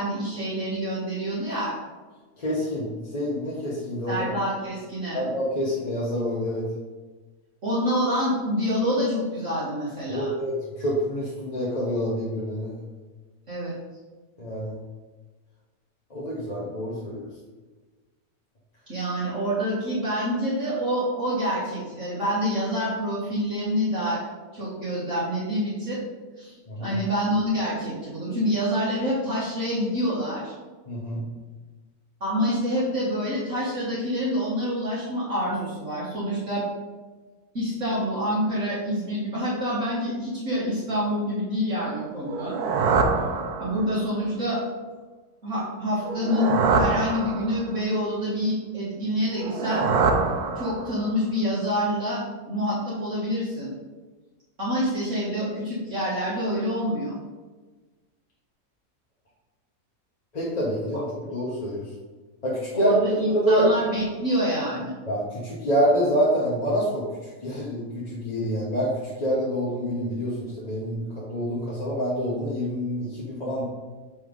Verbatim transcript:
şeyleri gönderiyordu ya. Keskin. Se- ne Keskin'di o? Serdar Keskin'e. Serdar Keskin'e yazar oydu, evet. Onunla olan diyaloğu da çok güzeldi Evet, mesela. evet. Köprünün üstünde yakalıyorlar birbirlerini. Evet. Yani o da güzeldi, doğru söylüyorsun. Yani oradaki bence de o o gerçekçileri. Ben de yazar profillerini daha çok gözlemlediğim için Hı hı. hani ben de onu gerçekçi buldum. Çünkü yazarlar hep taşraya gidiyorlar. Hı hı. Ama işte hep de böyle taşradakilerin de onlara ulaşma arzusu var. Sonuçta İstanbul, Ankara, İzmir gibi, hatta bence hiçbir yer İstanbul gibi değil yani o konuda. Ha, burada sonuçta ha- haftanın herhangi bir günü Beyoğlu'nda bir etkinliğe de gitsen çok tanınmış bir yazarla muhatap olabilirsin. Ama işte şeyde küçük yerlerde öyle olmuyor. Pek tabii ki canım, çok doğru söylüyorsun. Ha, küçük Orada yerlerde bu arada, insanlar bekliyor yani. ya küçük yerde zaten hani bana sor küçük yer, küçük yeri yani. Ben küçük yerde doğdum büyüdüm, biliyorsun işte benim ka- doğduğum kasaba ben doğduğumda yirmi iki bin falan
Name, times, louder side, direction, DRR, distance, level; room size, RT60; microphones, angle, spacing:
voice 1, 0.0-1.8 4.1-5.2 7.6-10.3 13.5-13.7 18.9-24.2 24.5-26.0 26.4-30.5 32.2-36.6 37.5-42.5 43.6-44.6 45.4-49.8 50.6-52.2 52.5-53.7 54.6-57.2 60.9-61.0 62.7-64.9, equal, 55° right, -10 dB, 2.0 m, -27 dB
voice 2, 2.4-4.3 5.1-6.7 10.1-12.7 14.4-14.8 16.1-17.3 26.7-26.9 30.9-31.2 60.3-61.9 62.4-62.9 63.3-63.7 65.1-67.1 67.4-73.6, equal, 30° left, -6 dB, 1.0 m, -27 dB
sound 1, 42.2-44.0 46.0-47.8 49.3-51.1, right 4 dB, 80° right, 1.2 m, -25 dB
5.7 x 4.2 x 5.1 m, 1.3 s
omnidirectional pair, 1.6 m